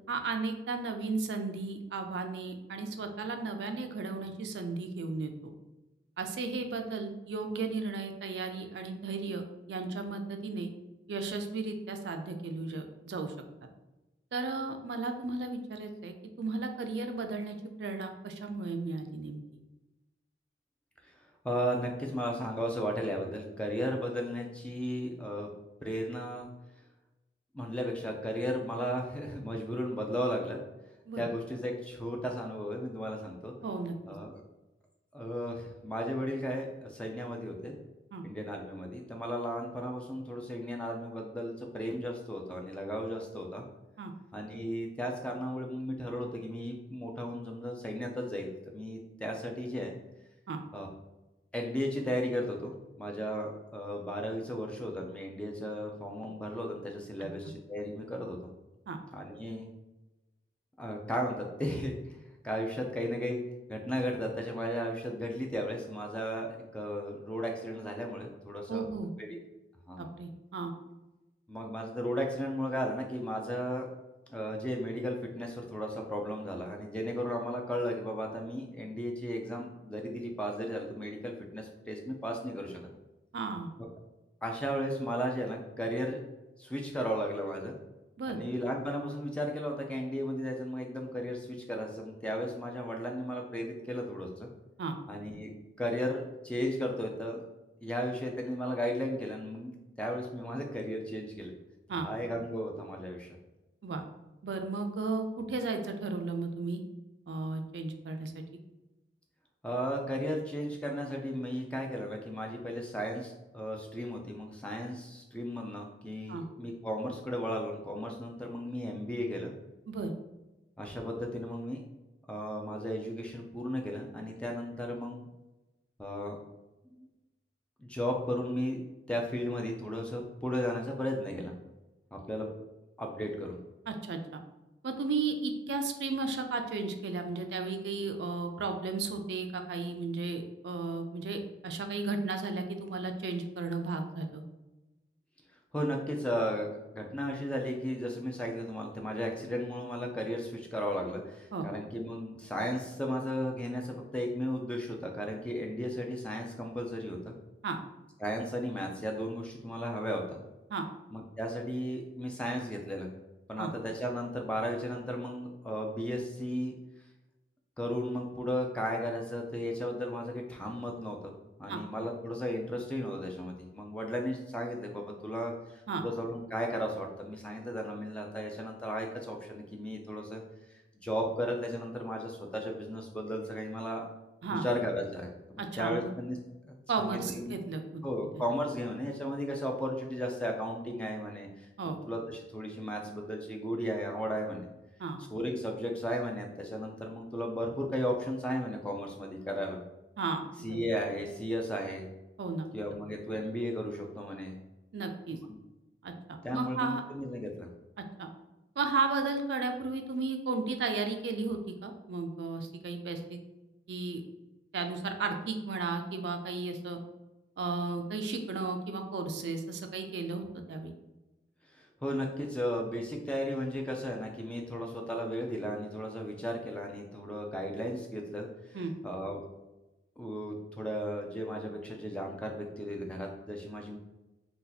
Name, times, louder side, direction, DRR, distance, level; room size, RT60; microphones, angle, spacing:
voice 1, 0.1-5.5 6.2-10.7 11.1-13.3 14.3-19.4 31.1-31.2 33.6-33.9 38.1-38.2 44.0-44.1 50.5-50.6 57.2-57.3 58.9-59.0 68.7-69.1 70.0-70.7 83.3-83.7 88.2-88.4 94.8-95.0 101.9-102.1 103.8-104.1 104.4-106.8 107.3-108.4 116.3-116.5 119.9-120.1 133.9-134.4 134.8-144.4 151.5-151.7 157.6-157.8 160.7-160.9 163.6-163.7 171.7-171.8 175.9-176.0 184.4-184.7 185.6-186.1 186.9-188.0 188.3-188.4 191.8-192.0 195.0-195.2 200.2-200.9 202.4-202.7 204.9-205.4 206.0-207.0 208.0-208.3 208.8-213.4 213.9-214.2 214.7-217.0 217.6-220.9 228.7-228.9, right 4 dB, 70° right, 6 dB, 0.4 m, -34 dB
voice 2, 21.4-25.5 25.8-26.5 27.5-30.6 31.2-33.5 34.1-34.4 35.1-37.8 38.2-43.6 44.3-49.9 50.7-50.9 51.5-58.4 59.1-59.7 60.8-62.2 62.4-63.4 63.7-68.9 69.2-69.4 69.9-70.1 71.5-73.9 74.3-82.9 84.4-86.2 86.6-87.8 88.3-94.5 95.1-95.5 95.8-97.4 97.8-99.7 100.0-101.5 102.0-103.3 109.6-119.5 120.8-121.8 122.3-125.3 126.0-126.4 126.9-127.1 127.8-131.5 132.1-132.5 133.0-133.6 145.7-157.3 158.2-160.4 161.1-163.1 163.5-166.7 167.8-171.3 171.6-180.4 181.0-184.1 184.4-186.4 186.7-187.6 188.0-191.5 191.8-194.7 195.3-199.8 200.6-202.1 202.7-204.6 205.3-205.6 206.4-207.7 221.7-228.5 229.0-229.4 230.2-234.0, equal, 5° left, 1 dB, 0.4 m, -35 dB
2.7 x 2.3 x 4.0 m, 1.0 s
head